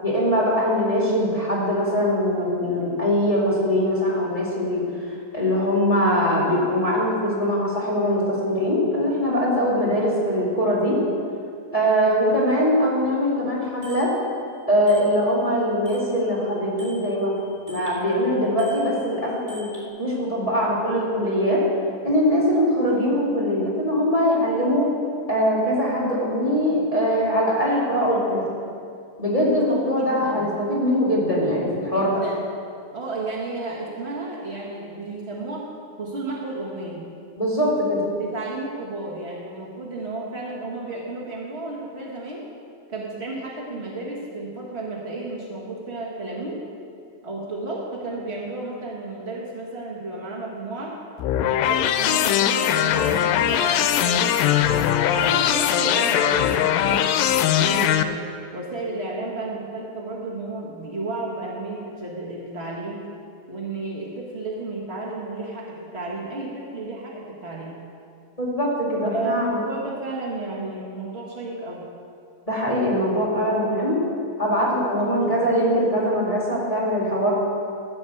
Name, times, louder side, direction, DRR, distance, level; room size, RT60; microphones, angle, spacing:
voice 1, 0.0-11.0 11.7-14.1 14.7-17.4 17.7-19.7 20.0-21.6 22.0-24.9 25.3-28.4 29.2-32.2 37.4-38.0 68.4-69.5 72.5-74.0 74.4-77.3, equal, 15° left, -6 dB, 1.5 m, -22 dB
voice 2, 11.9-12.3 29.5-30.4 31.9-32.5 32.9-35.6 36.0-37.0 38.2-42.4 42.9-46.6 47.2-50.9 51.3-54.7 55.1-58.2 58.5-63.0 63.5-67.8 69.0-71.9 75.0-75.4, right 2 dB, 80° right, -5 dB, 0.5 m, -32 dB
Bicycle bell, 13.8-14.1 14.9-15.5 15.8-18.0 18.6-19.9, right 1 dB, 20° right, 3.4 m, -45 dB
sound 1, 51.2-58.0, left 10 dB, 80° left, 2.1 m, -20 dB
14.5 x 5.4 x 7.8 m, 2.4 s
omnidirectional pair, 4.1 m